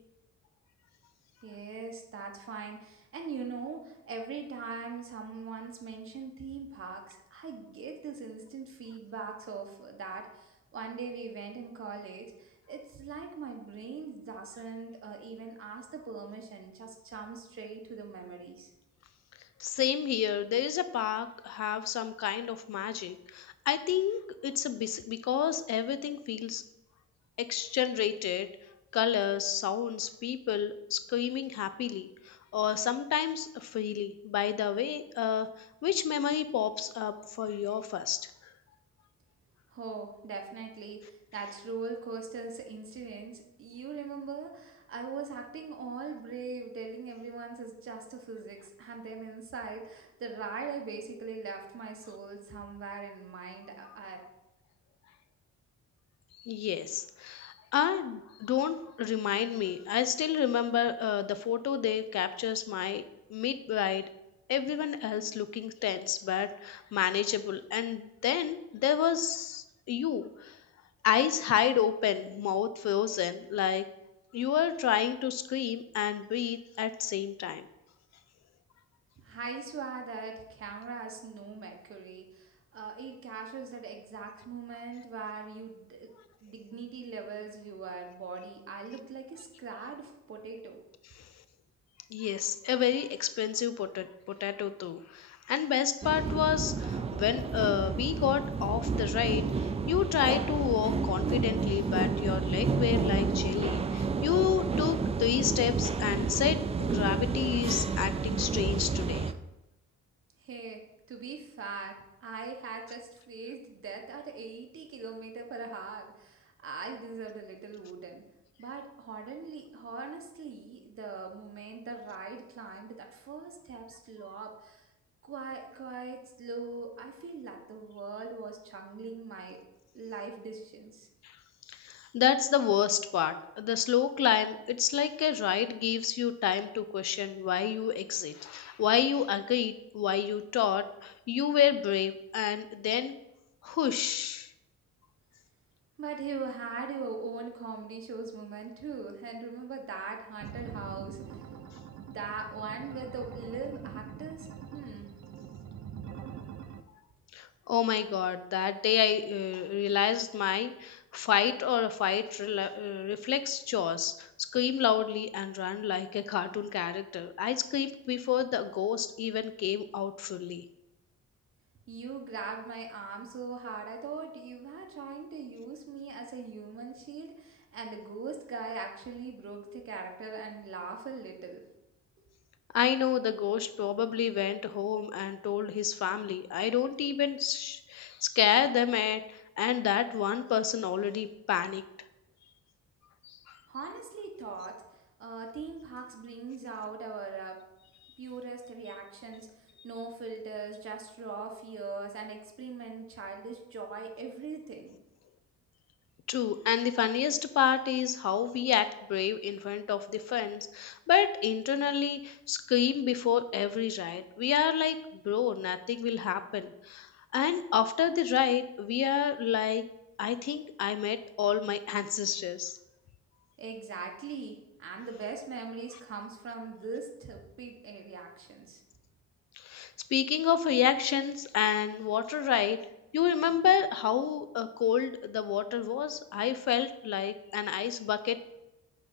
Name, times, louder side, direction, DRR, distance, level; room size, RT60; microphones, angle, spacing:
voice 1, 1.4-18.7 39.7-54.2 79.2-86.1 86.4-90.8 110.4-110.8 111.1-118.2 118.6-124.9 125.2-129.6 129.9-131.1 146.0-151.4 151.9-155.1 171.9-181.6 193.7-197.6 198.2-205.0 223.6-228.8, right 5 dB, 45° right, 4 dB, 1.1 m, -41 dB
voice 2, 19.6-26.6 27.4-28.5 28.9-35.5 35.8-38.2 56.4-63.0 63.3-64.1 64.5-70.6 71.0-73.8 74.3-77.6 92.1-106.6 106.9-109.3 131.7-143.2 143.6-144.5 157.3-170.6 182.7-189.2 189.6-191.8 206.3-215.0 215.2-219.8 220.2-222.7 229.6-232.8 233.1-238.4, left 10 dB, 65° left, 13 dB, 0.5 m, -29 dB
sound 1, 96.0-109.3, right 5 dB, 20° right, 0.3 m, -30 dB
sound 2, 150.4-156.8, right 9 dB, 80° right, 0.7 m, -44 dB
9.2 x 3.9 x 5.3 m, 0.92 s
wide cardioid pair, 160°, 29 cm